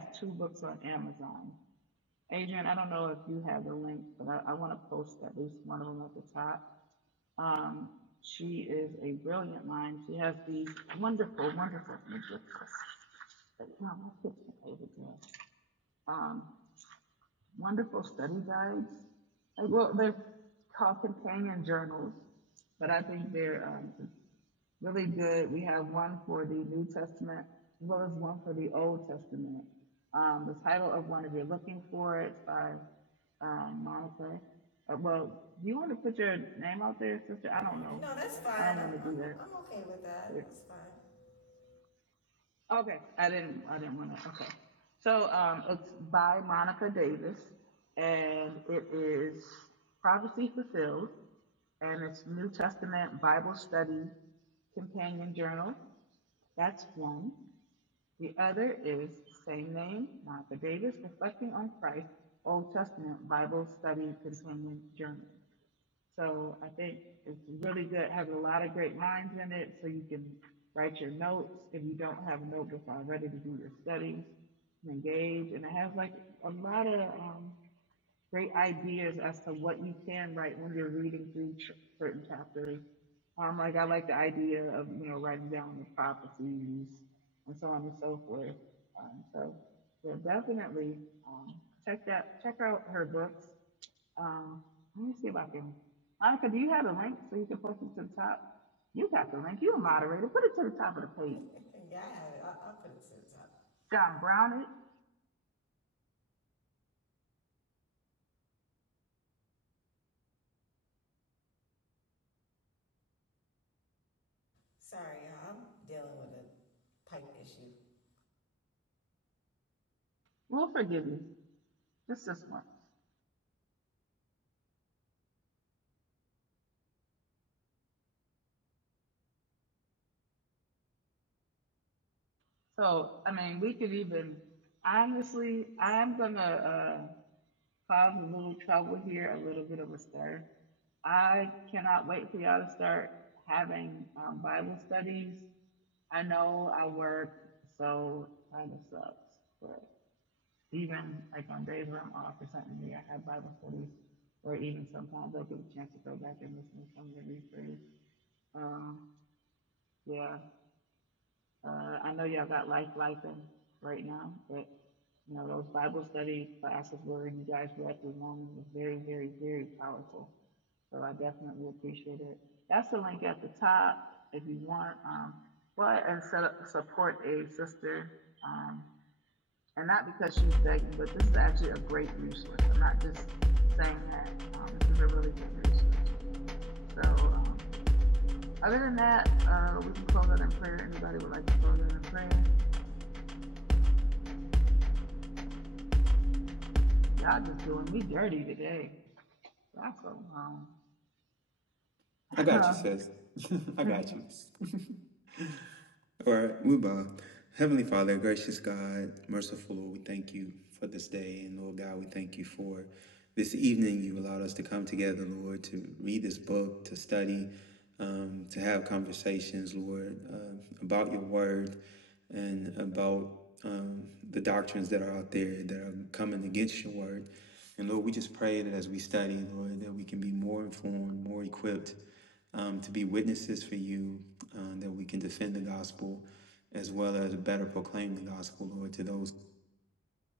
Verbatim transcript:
two books on Amazon. Adrian, I don't know if you have the link, but I, I want to post at least one of them at the top. Um, she is a brilliant mind. She has these wonderful, wonderful images. No, my picture over there. Um, wonderful study guides. Well, they're called companion journals, but I think they're um, really good. We have one for the New Testament as well as one for the Old Testament. Um, the title of one, if you're looking for it, by um, Monica. Uh, well, do you want to put your name out there, sister? I don't know. No, that's fine. I don't want to do that. I'm okay with that. It's fine. Okay, I didn't. I didn't want to. Okay, so um, it's by Monica Davis, and it is Prophecy Fulfilled, and it's New Testament Bible Study Companion Journal. That's one. The other is same name, Monica Davis, Reflecting on Christ, Old Testament Bible Study Companion Journal. So I think it's really good. It has a lot of great lines in it, so you can write your notes if you don't have a notebook already to do your studies and engage. And it has like a lot of um, great ideas as to what you can write when you're reading through ch- certain chapters. Um, like I like the idea of, you know, writing down the prophecies and so on and so forth. Um, so yeah, definitely um, check that, check out her books. Um, let me see if I can. Monica, do you have a link so you can post it to the top? You got the link. You're a moderator. Put it to the top of the page. Yeah, I'll, I'll put it to the top. John Brown it. Sorry, I'm dealing with a pipe issue. We'll forgive you. Just this once. So, I mean, we could even, honestly, I'm going to uh, cause a little trouble here, a little bit of a stir. I cannot wait for y'all to start having um, Bible studies. I know I work, so kind of sucks, but even like on days where I'm off or something, yeah, I have Bible studies, or even sometimes I'll get a chance to go back and listen to some of the replays. Um, yeah. Uh, I know y'all got life life in right now, but you know those Bible study classes where you guys read through Romans was very, very, very powerful. So I definitely appreciate it. That's the link at the top if you want. Um, go ahead and set up support a sister, um, and not because she's begging, but this is actually a great resource. I'm not just saying that. Um, this is a really good resource. So. Um, Other than that, uh, we can close out in prayer. Anybody would like to close out in prayer? Y'all just doing me dirty today. That's so wrong. I got you, sis. I got you. All right, we bow. Heavenly Father, gracious God, merciful Lord, we thank you for this day. And Lord God, we thank you for this evening. You allowed us to come together, Lord, to read this book, to study, Um, to have conversations, Lord, uh, about your word and about um, the doctrines that are out there that are coming against your word. And Lord, we just pray that as we study, Lord, that we can be more informed, more equipped um, to be witnesses for you, uh, that we can defend the gospel as well as better proclaim the gospel, Lord, to those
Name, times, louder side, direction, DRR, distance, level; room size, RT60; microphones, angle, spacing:
voice 1, 0.0-1.5 2.3-6.6 7.4-7.9 8.2-13.3 13.6-14.3 14.6-15.2 16.1-16.4 17.5-18.9 19.6-20.2 20.7-22.1 22.8-24.1 24.8-27.4 27.8-29.6 30.1-32.8 33.4-34.4 34.9-35.3 35.6-38.0 38.6-39.4 40.3-40.4 42.7-44.6 45.0-47.4 48.0-49.7 50.0-51.1 51.8-54.1 54.8-55.8 56.6-57.3 58.2-59.1 59.5-60.9 61.2-62.0 62.4-65.2 66.2-67.0 67.3-70.3 70.7-74.2 74.8-76.1 76.4-77.5 78.3-81.7 82.0-82.8 83.4-86.9 87.5-88.5 88.9-89.5 90.0-91.0 91.2-91.6 91.9-93.3 94.2-94.6 94.9-95.7 96.2-98.4 98.9-101.5 103.9-104.7 120.5-121.2 122.1-122.6 132.8-134.4 134.8-137.1 137.9-140.4 141.0-143.1 143.5-145.3 146.1-147.3 147.8-148.3 148.5-149.1 149.6-149.8 150.7-153.9 154.4-157.8 158.5-159.0 160.1-160.4 161.6-163.5 163.8-164.6 165.3-170.3 170.9-172.3 172.7-173.9 174.3-175.3 175.8-178.1 178.4-178.9 179.8-183.1 183.8-186.0 187.0-187.7 188.6-192.5 197.2-198.9 199.7-200.7 202.3-202.8 203.8-204.0, right 4 dB, 75° right, 11 dB, 1.0 m, -34 dB
voice 2, 37.5-41.8 101.7-103.5 114.9-116.5 117.1-117.7, left 1 dB, 60° left, 3 dB, 6.4 m, -44 dB
sound 1, 180.4-198.1, equal, 5° right, 1.2 m, -28 dB
voice 3, 202.3-203.0 203.4-204.0 204.6-204.9 205.3-205.8 206.2-210.5 210.8-217.7 218.0-223.3 223.6-231.8 232.2-232.3 232.5-234.2 234.5-236.2 236.7-239.3, right 2 dB, 50° right, 5 dB, 1.5 m, -34 dB
27.0 x 23.0 x 5.4 m, 0.89 s
head